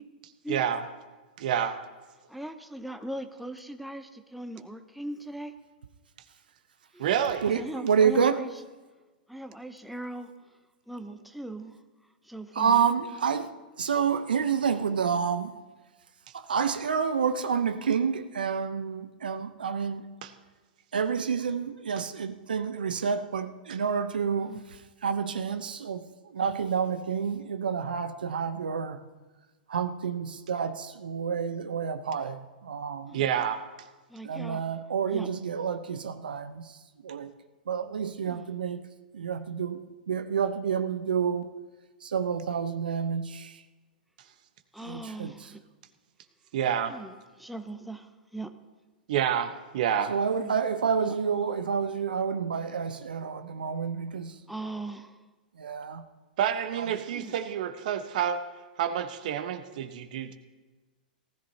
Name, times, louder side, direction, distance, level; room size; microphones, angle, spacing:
voice 1, 0.5-0.8 1.4-1.8 7.0-7.6 20.2-20.3 33.1-33.6 46.5-47.0 49.1-50.1 56.4-58.4 58.8-60.4, right 9 dB, 60° right, 1.0 m, -28 dB
voice 2, 2.3-5.5 6.9-7.1 7.5-8.5 9.3-10.3 10.9-11.8 12.2-12.9 24.4-24.6 33.1-33.3 34.1-34.6 35.1-35.3 38.2-38.5 44.7-45.6 46.9-48.5 50.3-50.6 51.0-51.2 54.5-55.2 57.1-57.3, right 1 dB, ahead, 0.7 m, -39 dB
voice 3, 7.4-8.4 12.5-13.5 13.8-15.5 16.3-20.1 20.9-29.0 29.7-33.2 34.2-36.8 37.0-37.3 37.7-38.8 39.1-41.5 42.0-43.6 44.8-45.5 50.1-54.4 55.6-56.0 56.8-56.9, right 6 dB, 80° right, 0.7 m, -29 dB
18.5 x 13.5 x 2.8 m
hypercardioid pair, 110°, 5 cm